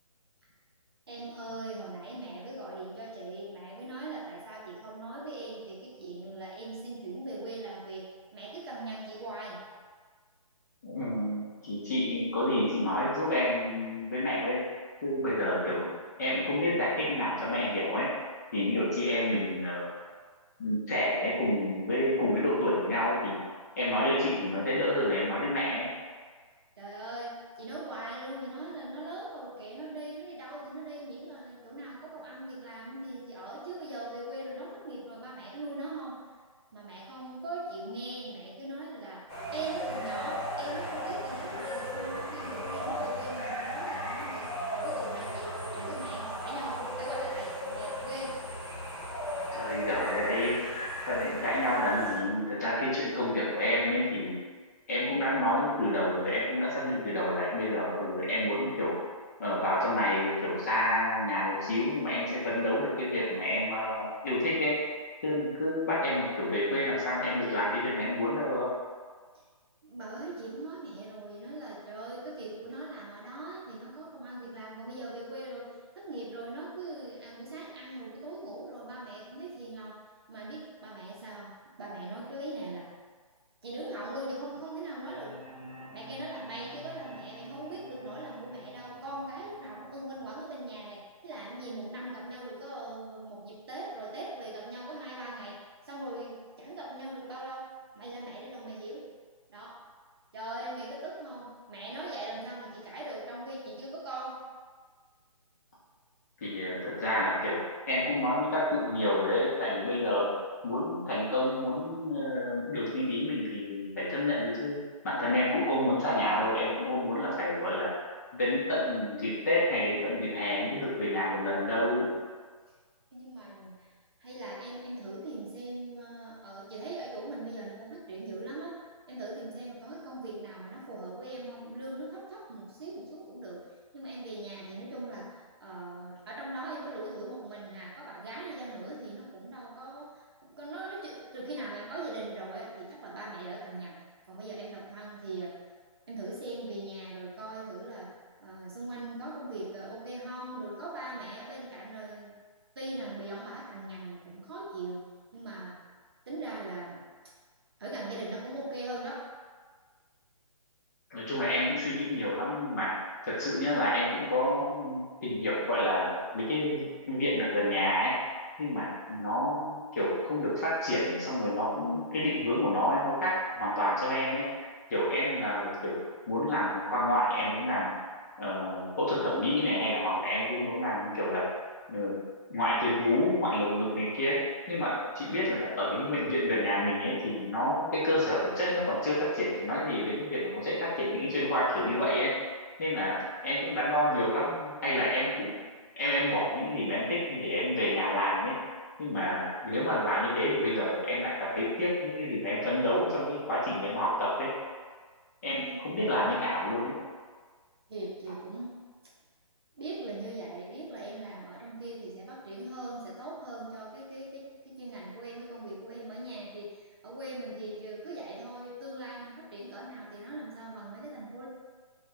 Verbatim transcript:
Em ơi, hồi nãy mẹ mới gọi điện cho chị, mẹ mới nói là tại sao chị không nói với em về cái chuyện là em xin chuyển về quê làm việc, mẹ cứ cằn nhằn chị hoài. Ừm, thì chị có gì chị nói giúp em với mẹ đấy, chứ bây giờ kiểu em cũng không biết giải thích nào cho mẹ hiểu ấy. Thì kiểu chị em mình ờ, trẻ ấy, cùng với cùng với độ tuổi của nhau ấy, thì em nói cho chị thì nó sẽ đỡ hơn là em nói với mẹ ấy. Trời ơi, chị nói hoài luôn, chị nói là nó lớn rồi kệ nó đi, nó đi đâu thì nó đi, miễn là chỗ nào có công ăn việc làm thì thì ở, chứ bây giờ về quê rồi nó thất nghiệp rồi ba mẹ có nuôi nó không? Mà mẹ không có chịu nghe, mẹ cứ nói là em nó còn nhỏ, em nó không biết gì hết mà làm sao nó khuyên được em nó về quê, mà nó nói làm nói vậy. Cuối cùng hai chị chị với mẹ cãi nhau luôn, phải gọi là thầy về ghê. Rồi kiểu cái đấy vậy cãi nhau là gì? Thật ra cái chuyện công việc của em ấy thì em cũng đã nói từ đầu rồi, em cũng đã xác định từ đầu là bây giờ ừ, em muốn kiểu ờ, vào trong này kiểu xa nhà một xíu, nhưng mà em sẽ phấn đấu được cái việc mà em ờ, yêu thích ấy, cứ cứ bắt em kiểu về quê làm sao mà em được làm cái việc mà em muốn đâu. Bởi chị cũng nói mẹ rồi, nói là trời ơi cái việc của nó làm ở đó thì nó có công ăn việc làm, còn bây giờ về quê rồi thất nghiệp rồi nó cứ ăn buổi sáng ăn rồi buổi tối ngủ rồi ba mẹ cũng thấy phiền lòng. Mà biết ba mẹ sao không? Ba mẹ nói cái lý này là chị đứng họng luôn, chị không không thể nào nói được. Mẹ kia nói là mày chưa có làm mẹ, mày không biết được nỗi lòng của mẹ đâu, con cái lúc nào cũng ưng quanh quẩn ở bên nhà này, làm gì một năm gặp nhau được có ờ, một dịp Tết, rồi Tết về gặp nhau có hai ba ngày, xong rồi chẳng gặp nhau được bao lâu. Mày là mẹ đi đâu mày hiểu. Đó, trời ơi em nghĩ có tức không, mẹ nói vậy làm sao mà chị cãi được trong khi chị chưa có con. Thì ờ, thật ra là kiểu em cũng nói với các cụ nhiều rồi đấy, tại vì bây giờ muốn thành công, muốn ờ, được như ý mình thì phải chấp nhận chứ. Bản thân em cũng không muốn xa nhà đâu, em cũng không muốn là phải gọi là đến tận dịp Tết hay đến tận dịp hè mới được về nhà một lần đâu. Nhưng mà hay là em em thử tìm xem ờ, ở chị thấy ở chỗ mình bây giờ nó cũng phát triển dữ lắm á, em thử tìm xem có cái công việc nào mà nó phù hợp với em không, lương nó thấp thấp một xíu một chút cũng được, nhưng mà em về nhà thì nói chung là ờ, ở trong đó em có lủi thủi một mình à, có bạn gái đi chăng nữa thì nó cũng đâu có có nó, nó trừ, trừ khi nào em có gia đình rồi á, thì chắc là ba mẹ đỡ cằn nhằn, còn bây giờ em độc thân thì ờ, em thử xem về nhà rồi coi thử là ờ, xung quanh có công việc ờ, ok không, rồi có ba mẹ ở bên cạnh rồi, tuy rằng bị ông bà cằn nhằn cũng khó chịu, nhưng mà tính ra là ở gần gia đình nó cũng ok hơn đó. Nói chung là em cũng suy nghĩ nhiều lắm, nhưng mà thật sự nhá là em cũng có tìm hiểu gọi là mấy cái viện ở gần nhà ấy, nhưng mà nó kiểu không được phát triển, xong rồi nó cũng cái định hướng của nó ấy, nó khác hoàn toàn so em ấy. Kiểu em là kiểu muốn làm khoa ngoại, em muốn làm ờ, phẫu thuật thẩm mỹ này, hay là hoặc là em cũng muốn làm kiểu là ờ, ngoại tuyến vú, ngoại lồng ngực này kia ấy. Nhưng mà chị biết là ở những bệnh viện gần nhà mình ấy thì nó cái cơ sở vật chất nó còn chưa phát triển, nói gì đến cái việc nó sẽ phát triển những chuyên khoa kiểu như vậy ấy. Nên là em cũng đắn đo nhiều lắm, hay là em cũng em em bỏ những gì mà em thích để em về nhà làm ấy. Nhưng mà nếu mà làm như thế thì bây giờ em lại cảm thấy tiếc những cái gì mà em phấn đấu trong cái quá trình em học tập ấy, em không biết làm như nào luôn. Thì chị cũng biết là như vậy, biết là em làm ở trong kia thì sẽ phát triển hơn, sẽ tốt hơn cho cái cái cái cái chuyên ngành của em, cái công việc của em. Ở nhà thì ở quê mình thì cứ vậy thôi, tương lai phát triển cỡ nào thì nó làm sao bằng mấy cái thành phố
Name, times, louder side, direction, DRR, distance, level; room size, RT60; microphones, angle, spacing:
voice 1, 1.1-9.7 26.8-36.2 36.7-44.5 44.7-48.4 69.8-75.7 75.9-80.0 80.3-82.9 83.6-85.4 85.9-95.6 95.8-99.1 99.5-99.8 100.3-104.4 123.1-123.9 124.2-128.8 129.1-143.9 144.3-145.6 146.1-152.3 152.8-155.8 156.3-157.0 157.8-159.3 205.5-206.1 207.9-208.8 209.8-221.5, right 2 dB, 45° right, -5 dB, 0.7 m, -41 dB
voice 2, 10.8-14.6 15.0-18.1 18.5-19.9 20.6-23.4 23.8-25.9 49.5-50.6 51.1-54.4 54.9-59.0 59.4-64.7 65.2-68.7 106.4-107.6 107.9-110.3 110.6-117.9 118.3-122.1 161.1-162.9 163.3-168.1 168.6-174.5 174.9-177.9 178.4-181.4 181.9-182.1 182.5-184.4 184.7-192.3 192.8-195.6 196.0-198.6 199.0-204.5 205.4-207.0, left 1 dB, 30° left, -8 dB, 0.9 m, -29 dB
sound 1, 39.3-52.2, equal, 45° left, 1.2 m, -36 dB
sound 2, 85.1-91.1, right 1 dB, 25° right, 1.0 m, -49 dB
3.5 x 2.3 x 3.1 m, 1.5 s
hypercardioid pair, 165°, 19 cm